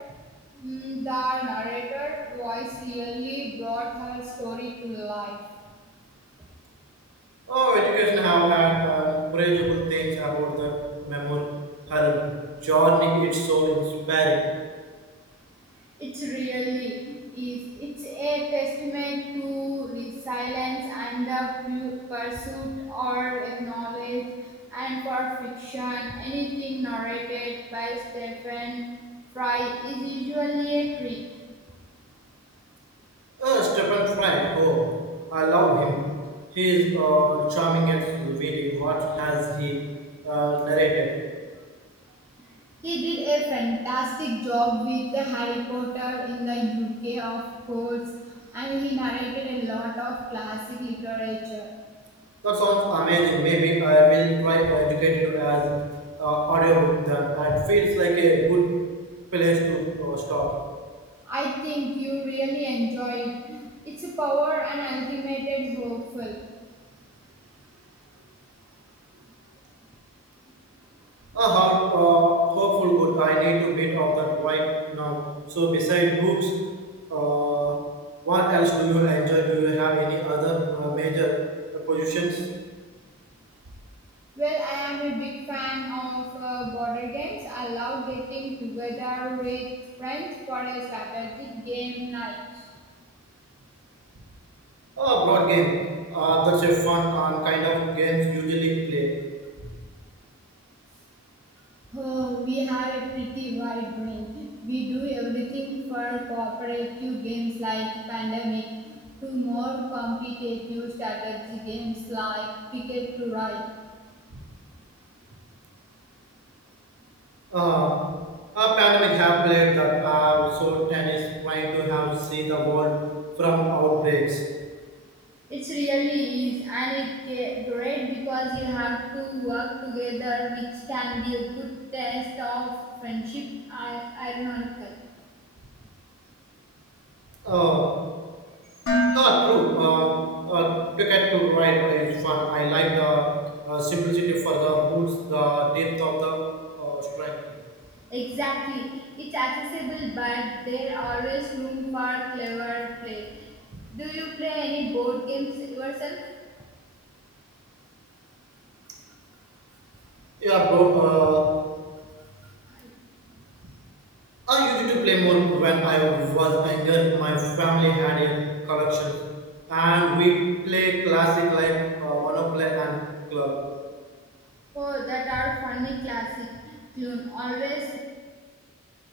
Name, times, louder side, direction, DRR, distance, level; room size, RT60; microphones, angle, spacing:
voice 1, 0.6-5.4 16.0-24.2 24.7-28.8 29.3-31.2 42.8-48.0 48.5-51.7 61.3-66.4 84.4-89.7 90.0-92.6 101.9-113.6 125.5-132.7 133.0-134.9 148.1-153.5 153.9-156.2 162.7-162.8 174.7-178.0, right 1 dB, 10° right, -4 dB, 0.4 m, -30 dB
voice 2, 7.5-11.6 11.9-12.3 12.6-14.5 33.4-34.9 35.3-36.1 36.5-39.9 40.2-41.2 52.4-55.9 56.2-58.8 59.3-60.6 71.3-76.6 77.1-77.8 78.2-81.5 81.7-82.5 95.0-99.2 117.5-118.1 118.5-123.1 123.4-124.4 137.4-138.0 139.1-146.5 146.8-147.4 160.4-161.7 164.5-169.2 169.7-173.0 173.3-173.6, right 2 dB, 90° right, 1 dB, 0.9 m, -22 dB
Dishes pots and pans, 138.9-140.9, left 1 dB, 65° left, 1.2 m, -28 dB
6.8 x 3.0 x 4.8 m, 1.5 s
head